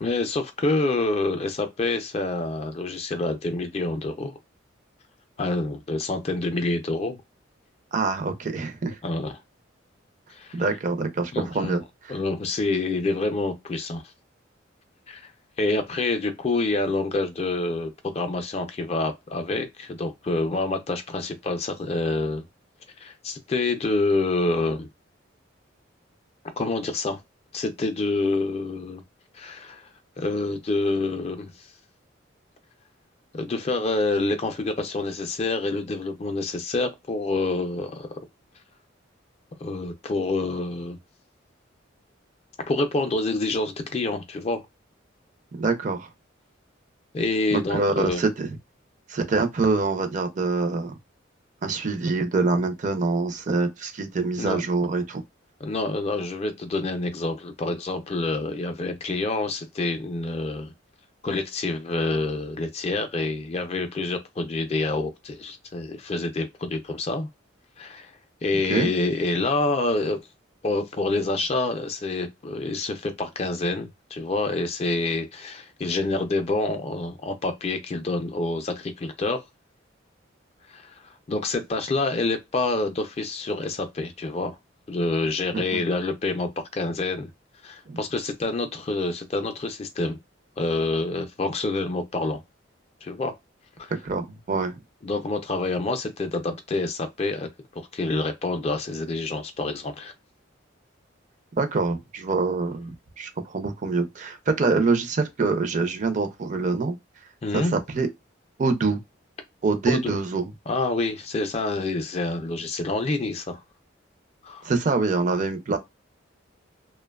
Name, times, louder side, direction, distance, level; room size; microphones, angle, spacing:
voice 1, 0.0-4.4 5.4-7.2 9.0-9.4 10.3-10.6 11.3-11.8 12.1-14.0 15.1-15.3 15.6-22.4 23.0-24.9 26.6-27.2 27.5-29.0 29.3-29.9 30.2-31.7 33.3-38.2 39.6-41.0 42.7-44.6 47.1-48.2 54.4-54.6 55.6-60.7 61.2-67.3 67.8-68.1 68.4-70.2 70.6-79.4 80.7-80.9 81.3-84.6 84.9-87.3 87.6-90.2 90.6-92.4 93.0-93.3 93.8-93.9 95.0-97.5 97.8-100.1 107.4-107.7 109.9-110.1 110.7-113.6 114.4-114.7, left 2 dB, 30° left, 0.4 m, -27 dB
voice 2, 7.9-9.0 10.5-11.8 45.5-46.1 47.5-48.6 49.1-50.9 51.6-55.2 68.6-68.9 85.5-85.8 87.9-88.0 94.0-94.8 101.6-107.0 107.5-108.1 108.6-109.0 109.6-110.5 114.6-115.8, right 3 dB, 40° right, 0.4 m, -25 dB
2.8 x 2.1 x 2.2 m
head